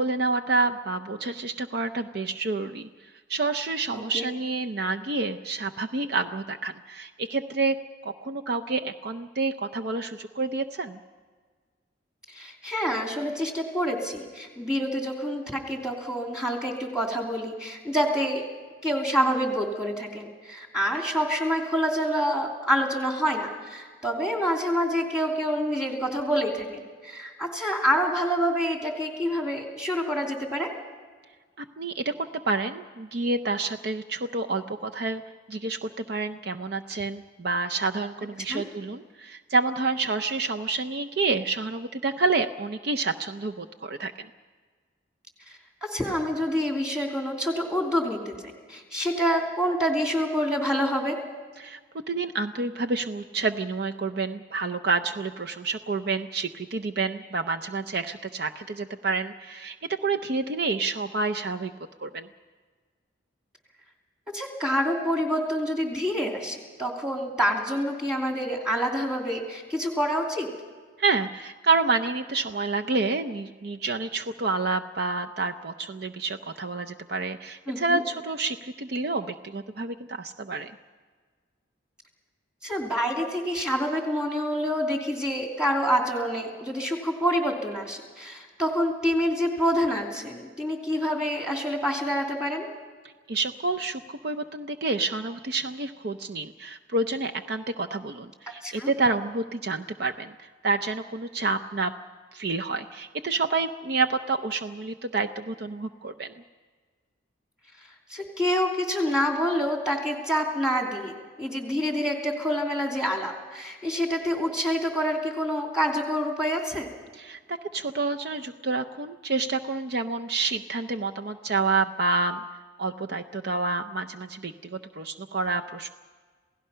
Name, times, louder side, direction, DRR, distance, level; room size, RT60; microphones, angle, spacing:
voice 1, 0.0-7.8 8.0-11.0 31.6-35.2 35.5-44.3 51.6-51.8 52.1-61.7 62.0-62.3 71.0-80.8 93.3-101.9 102.3-106.3 117.1-122.4 122.8-125.9, right 3 dB, 55° right, 7 dB, 0.6 m, -28 dB
voice 2, 3.9-4.3 12.3-18.4 18.8-30.7 38.5-38.6 45.5-51.2 64.3-70.5 77.7-78.0 82.6-92.7 98.6-98.9 108.1-111.1 111.4-116.9, equal, 5° right, 1 dB, 2.8 m, -27 dB
27.5 x 17.0 x 5.6 m, 1.5 s
head